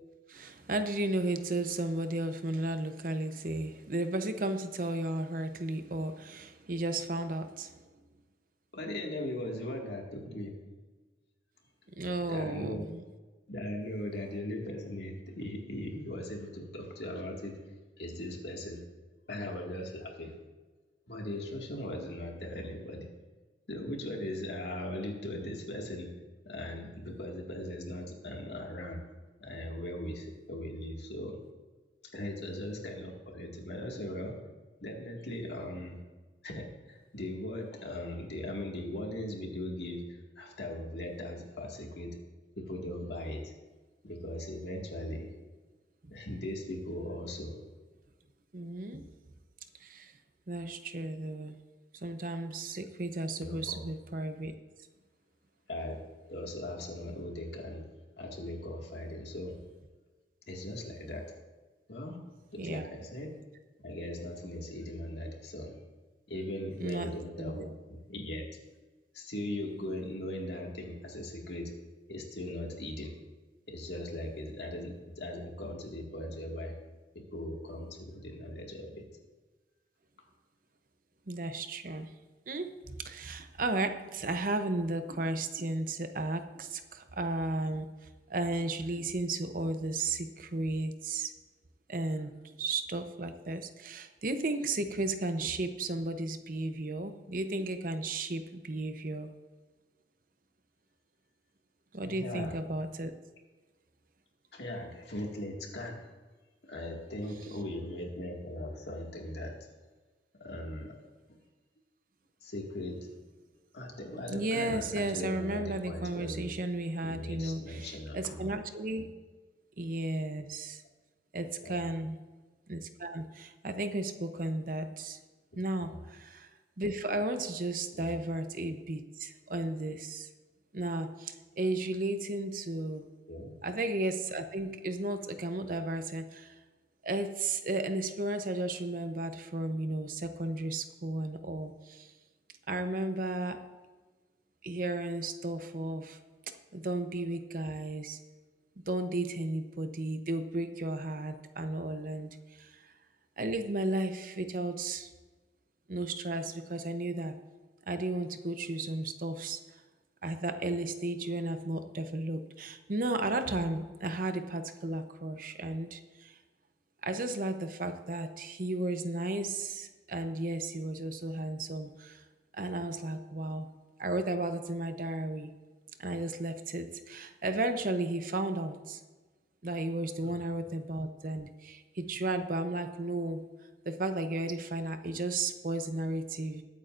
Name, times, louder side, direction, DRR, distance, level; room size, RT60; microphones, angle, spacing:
voice 1, 0.3-7.7 11.9-13.0 48.5-49.1 49.8-50.1 50.5-51.6 52.0-54.5 62.6-62.9 66.8-67.1 67.4-67.7 81.3-82.1 82.5-87.9 88.3-91.3 91.9-92.3 92.6-99.3 101.9-103.1 114.3-119.1 119.8-120.8 121.3-122.2 122.7-125.2 125.6-126.5 126.8-130.3 130.7-133.1 133.6-136.5 137.0-142.1 142.7-143.6 144.6-146.2 146.7-148.2 148.9-152.8 153.4-155.1 155.9-157.3 157.9-159.6 160.2-166.3 167.0-172.2 172.5-173.7 174.0-175.5 176.0-179.0 179.6-183.4 183.9-186.6, right 2 dB, 50° right, 8 dB, 0.7 m, -34 dB
voice 2, 8.7-10.5 12.3-12.9 13.5-17.6 18.0-18.8 19.3-20.3 21.1-23.1 23.7-26.1 26.5-29.0 29.4-31.4 32.1-34.3 34.8-36.0 36.4-42.2 42.6-43.5 44.0-45.3 46.1-47.6 53.4-53.9 55.7-56.0 56.3-57.8 58.2-59.6 60.5-61.2 61.9-62.2 62.5-63.3 63.8-65.8 66.3-67.6 67.9-68.4 69.1-71.7 72.1-73.1 73.7-76.7 77.1-79.0 102.0-102.5 104.5-106.0 106.7-109.6 110.4-111.0 112.4-113.0 113.7-116.5 117.0-118.5 119.0-119.1 121.6-121.9 125.8-126.0 127.9-128.1 133.3-133.5 180.2-180.3, left 1 dB, 70° left, 0 dB, 2.0 m, -39 dB
21.0 x 8.7 x 2.6 m, 1.3 s
head